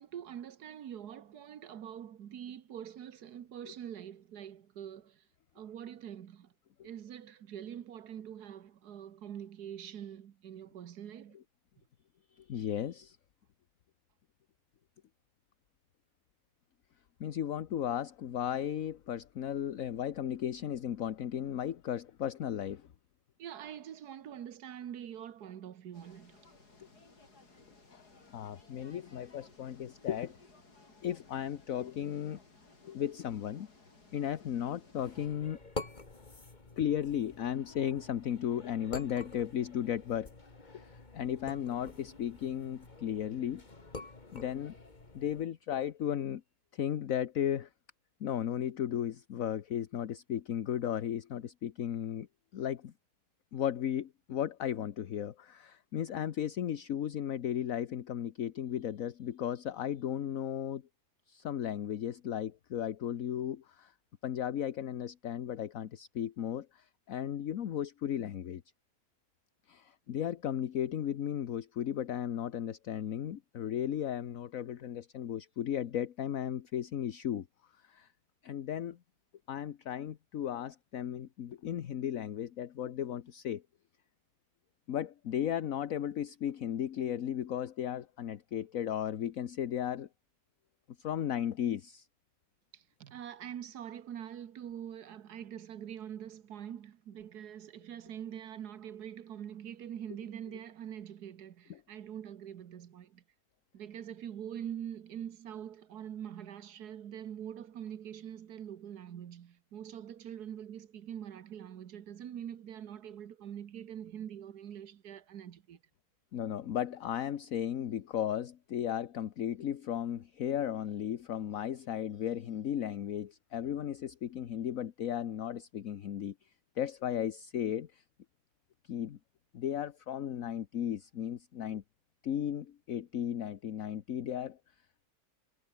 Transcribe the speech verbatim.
to understand your point about the personal s- personal life. Like, uh, uh, what do you think? Is it really important to have uh, communication in your personal life? Yes. Means you want to ask why personal uh, why communication is important in my cus- personal life. Yeah, I just want to understand your point of view on it. Uh, mainly, my first point is that if I am talking with someone and I am not talking clearly, I am saying something to anyone that uh, please do that work, and if I am not speaking clearly, then they will try to un- think that uh, no no need to do his work, he is not speaking good, or he is not speaking like what we what I want to hear. Means I am facing issues in my daily life in communicating with others because I don't know some languages. Like uh, I told you, Punjabi I can understand but I can't speak more, and you know Bhojpuri language, they are communicating with me in Bhojpuri, but I am not understanding. Really, I am not able to understand Bhojpuri. At that time, I am facing issue, and then I am trying to ask them in, in Hindi language that what they want to say, but they are not able to speak Hindi clearly because they are uneducated, or we can say they are from nineties. Uh, I'm sorry, Kunal, to uh, I disagree on this point, because if you're saying they are not able to communicate in Hindi, then they are uneducated. I don't agree with this point, because if you go in in South or in Maharashtra, their mode of communication is their local language. Most of the children will be speaking Marathi language. It doesn't mean if they are not able to communicate in Hindi or English, they are uneducated. No, no, but I am saying because they are completely from here only, from my side, where Hindi language, everyone is speaking Hindi, but they are not speaking Hindi. That's why I said ki they are from nineties, means nineteen eighty, nineteen ninety. They are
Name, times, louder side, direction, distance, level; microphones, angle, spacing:
voice 1, 0.0-5.3 5.5-6.5 6.8-11.4 23.4-26.4 92.7-103.2 103.7-115.8, right 9 dB, 85° right, 1.6 m, -44 dB
voice 2, 12.3-13.2 17.2-22.9 26.8-26.9 27.9-30.4 31.0-32.4 32.8-33.7 34.1-35.6 36.7-40.3 40.7-43.6 44.3-44.7 45.1-46.4 46.7-47.7 48.2-52.3 52.5-52.9 53.5-60.8 61.3-63.9 64.2-68.6 69.7-77.5 77.8-78.1 78.4-79.0 79.5-83.6 84.9-90.1 91.0-92.1 101.7-101.8 116.3-126.3 126.8-128.0 128.8-129.2 129.5-131.8 132.2-134.6, left 10 dB, 60° left, 1.3 m, -35 dB
sound 1, 25.9-35.3, left 3 dB, 90° left, 5.1 m, -59 dB
sound 2, 35.0-45.4, left 3 dB, 30° left, 2.3 m, -47 dB
omnidirectional pair, 1.6 m